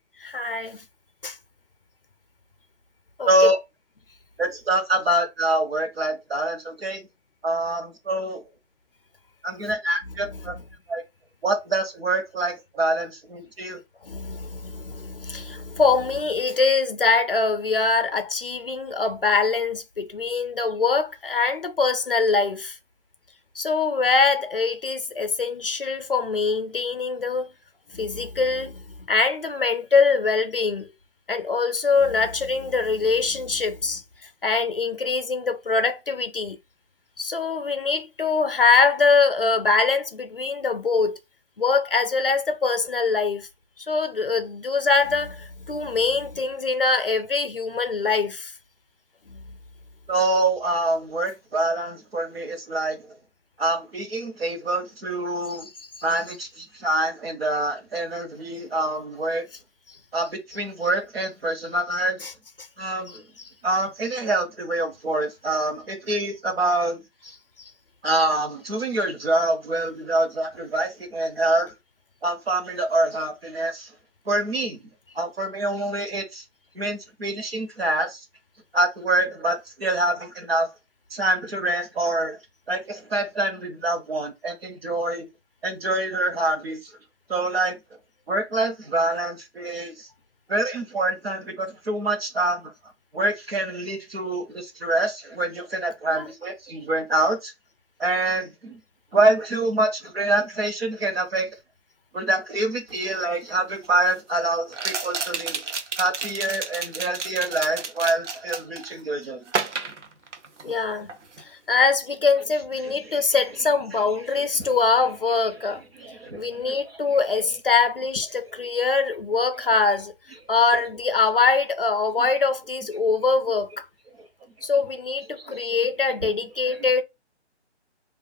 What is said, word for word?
Hi. Okay. So let's talk about the work-life balance, okay? Um, so I'm gonna ask you a question like, what does work-life balance mean to you? For me, it is that uh, we are achieving a balance between the work and the personal life. So, where it is essential for maintaining the physical and the mental well being, and also nurturing the relationships and increasing the productivity. So, we need to have the uh, balance between the both work as well as the personal life. So, th- uh, those are the two main things in uh, every human life. So um, work balance for me is like um, being able to manage the time and the energy um, work uh, between work and personal life um, um, in a healthy way, of course. Um, it is about um, doing your job well without sacrificing and health, um, family, or happiness. For me, um, for me only, it means finishing tasks at work but still having enough time to rest or like spend time with loved ones and enjoy enjoy their hobbies. So like work-life balance is very important because too much um work can lead to stress when you cannot handle it, you burn out and while too much relaxation can affect productivity, like having balance allows people to live happier and healthier lives while still reaching their goals. Yeah, as we can say, we need to set some boundaries to our work. We need to establish the clear work hours or the avoid uh, avoid of this overwork. So we need to create a dedicated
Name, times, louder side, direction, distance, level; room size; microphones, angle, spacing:
voice 1, 0.2-0.8 1.2-1.4 3.2-3.3 9.6-9.7 10.0-10.6 14.0-22.8 23.5-27.5 27.9-30.9 31.3-34.0 34.4-36.6 37.2-41.2 41.6-43.5 43.8-48.5 49.3-49.6 55.5-56.0 62.2-62.3 63.1-63.2 67.6-67.7 96.1-96.3 110.6-111.1 111.5-115.8 116.4-120.1 120.5-123.9 124.6-127.0, left 4 dB, 55° left, 0.4 m, -23 dB
voice 2, 3.2-3.6 4.4-7.0 7.4-8.4 9.4-10.5 10.9-11.0 11.4-13.8 50.1-53.0 53.6-55.7 56.0-59.4 60.1-62.3 62.8-63.2 63.6-67.0 68.0-71.7 72.2-73.9 74.3-74.8 75.2-76.4 76.8-78.2 78.7-80.7 81.1-82.4 82.7-85.3 85.6-86.8 87.3-87.8 88.3-90.1 90.5-92.7 93.1-97.5 98.0-98.8 99.1-101.5 102.1-105.6 106.0-109.4 112.8-113.2 114.6-114.7 116.0-116.8 125.4-125.8 126.2-126.3 126.7-126.8, right 2 dB, 60° right, 0.9 m, -25 dB
sound 1, 103.0-103.1 104.7-108.9 109.5-110.8 111.1-111.4, right 5 dB, 85° right, 0.7 m, -31 dB
2.4 x 2.3 x 2.5 m
figure-of-eight pair, 175°, 35 cm